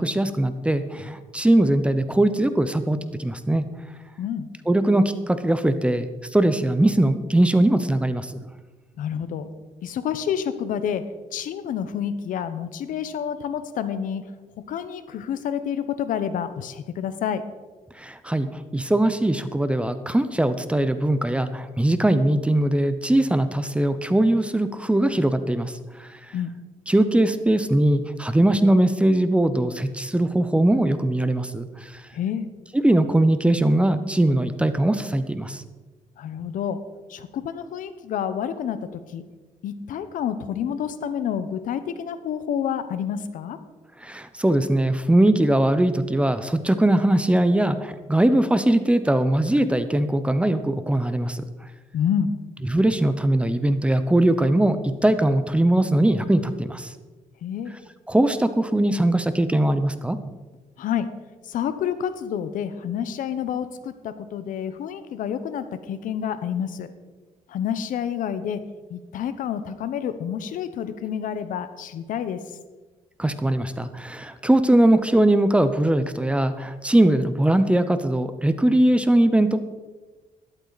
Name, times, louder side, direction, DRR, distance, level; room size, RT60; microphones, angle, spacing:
voice 1, 0.0-3.6 4.7-8.5 18.0-26.3 26.9-32.0 32.7-35.6 44.0-51.4 52.7-56.9 58.1-60.2 73.2-79.6, right 1 dB, 10° right, 11 dB, 0.7 m, -21 dB
voice 2, 9.0-9.5 9.8-11.0 11.3-14.2 14.6-17.4 26.3-26.5 32.1-32.4 36.2-36.8 37.1-38.8 39.1-39.2 39.6-43.6 51.9-52.3 57.4-57.8 60.8-61.1 61.5-66.9 67.5-68.6 68.9-72.4, left 8 dB, 75° left, 12 dB, 0.9 m, -28 dB
12.5 x 11.5 x 4.0 m, 1.3 s
cardioid pair, 115°, 14 cm